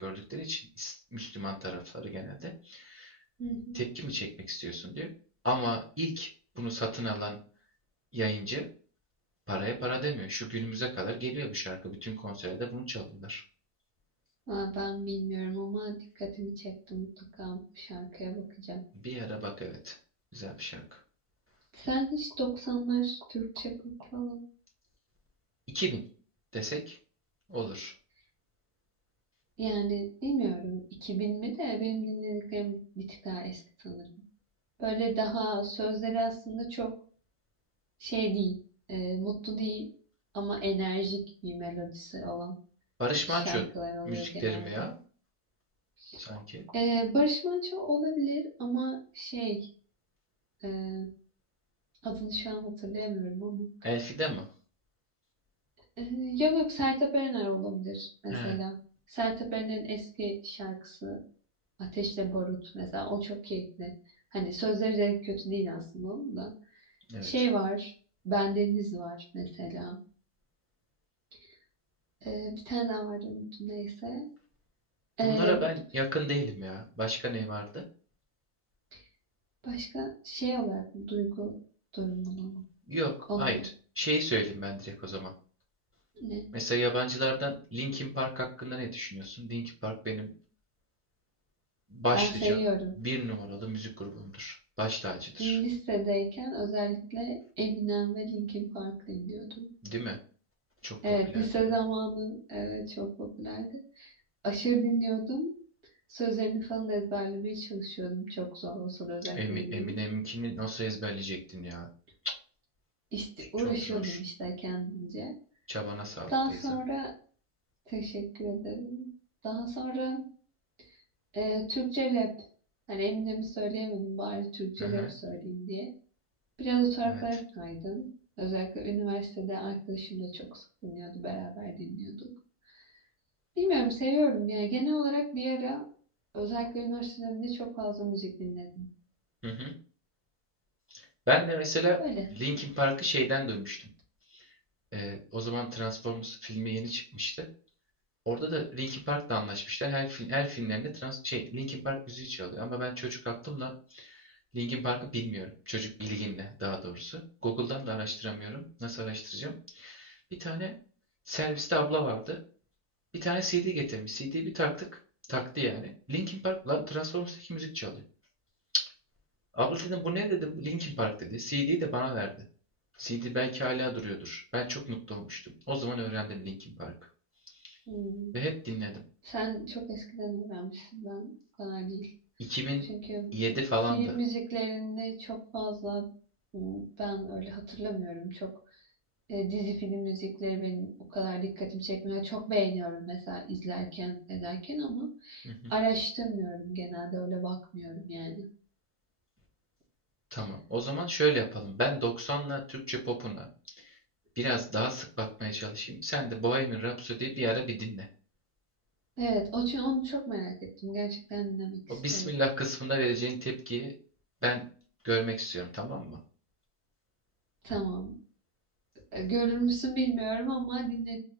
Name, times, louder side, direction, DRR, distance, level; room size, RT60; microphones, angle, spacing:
voice 1, 0.0-3.2 3.7-5.1 5.4-6.3 6.5-7.4 8.1-8.7 9.5-13.4 18.9-20.0 20.3-21.0 25.7-26.0 26.5-27.0 27.5-27.9 43.0-43.7 44.0-44.9 46.2-46.7 53.8-54.5 58.3-58.6 67.1-67.3 75.2-77.8 82.9-83.6 84.0-85.3 86.5-90.3 91.9-92.6 93.0-95.6 99.8-100.2 100.8-101.5 109.3-111.9 112.2-112.4 113.6-114.2 115.7-116.6 124.8-125.1 127.0-127.2 139.4-139.7 140.9-142.0 142.3-143.9 144.3-144.5 144.9-147.5 148.3-160.7 161.3-162.4 163.1-164.9 165.3-168.0 168.7-168.9 169.5-172.4 172.9-176.9 177.6-177.8 178.3-179.0 182.4-182.9 183.3-184.1 195.4-195.7 200.3-204.0 204.4-208.1 211.9-213.9 214.4-214.6 215.0-216.2, right 1 dB, 15° right, -1 dB, 0.4 m, -33 dB
voice 2, 3.4-3.9 14.5-18.8 21.7-24.4 29.6-34.1 34.8-36.9 38.0-38.6 38.9-39.8 40.3-42.5 43.3-44.7 46.0-46.3 46.7-49.7 50.6-51.1 52.0-53.7 56.0-58.8 59.1-61.2 61.8-63.9 64.3-66.5 67.2-67.9 68.2-70.0 72.2-74.3 75.2-75.6 78.9-79.0 79.6-81.5 81.9-82.6 83.3-83.6 86.2-86.5 92.1-92.9 95.4-99.7 101.0-104.1 104.4-105.5 106.1-110.0 113.1-115.3 116.3-117.1 117.9-119.1 119.4-120.3 121.3-122.3 122.9-125.9 126.6-128.1 128.4-132.3 132.7-132.8 133.6-135.8 136.3-138.9 142.0-142.3 177.9-178.3 179.2-181.3 181.6-182.1 182.9-183.6 183.9-186.1 186.5-188.5 189.3-198.4 200.4-200.5 209.2-210.6 210.8-212.3 217.6-218.2 219.1-221.2, right 2 dB, 65° right, -3 dB, 2.1 m, -33 dB
4.5 x 2.0 x 3.1 m, 0.40 s
omnidirectional pair, 1.7 m